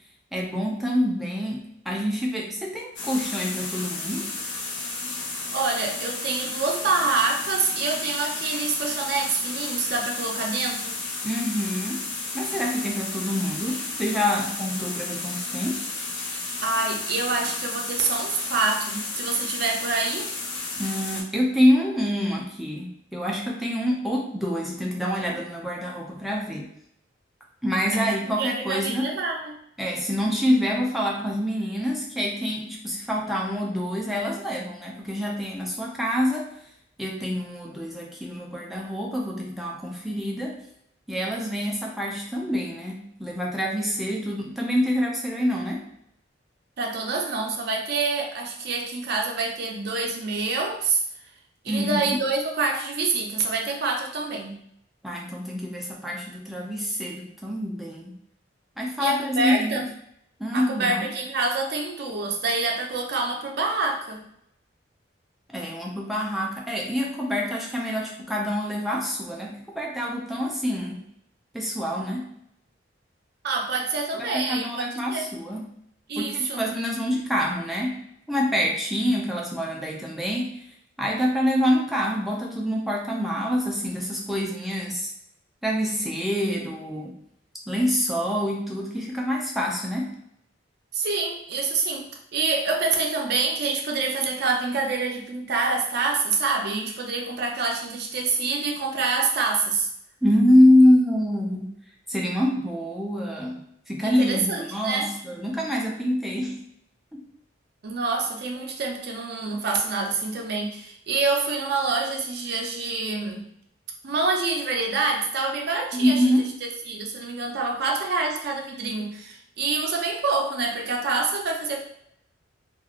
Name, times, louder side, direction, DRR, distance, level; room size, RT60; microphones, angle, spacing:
voice 1, 0.3-4.3 11.2-12.1 12.3-15.8 20.8-26.7 27.6-29.1 29.8-36.5 37.0-40.6 41.1-45.8 51.7-52.2 55.0-58.1 58.8-59.9 60.4-61.1 65.5-71.1 71.5-72.3 74.2-75.7 76.2-80.6 81.0-85.1 85.6-87.1 87.7-90.1 100.2-101.7 102.1-106.6 107.1-107.2 115.9-116.5, equal, ahead, -3 dB, 0.4 m, -26 dB
sound 1, 2.9-21.2, left 3 dB, 80° left, 0.8 m, -32 dB
voice 2, 5.5-11.0 16.6-20.3 27.9-28.1 28.4-29.6 46.8-51.0 51.6-54.6 59.0-59.8 60.5-64.2 73.4-75.3 76.1-76.6 90.9-99.9 104.0-105.1 107.8-113.4 114.0-116.2 116.9-121.8, right 3 dB, 60° right, 2 dB, 0.5 m, -26 dB
3.0 x 2.4 x 2.4 m, 0.73 s
head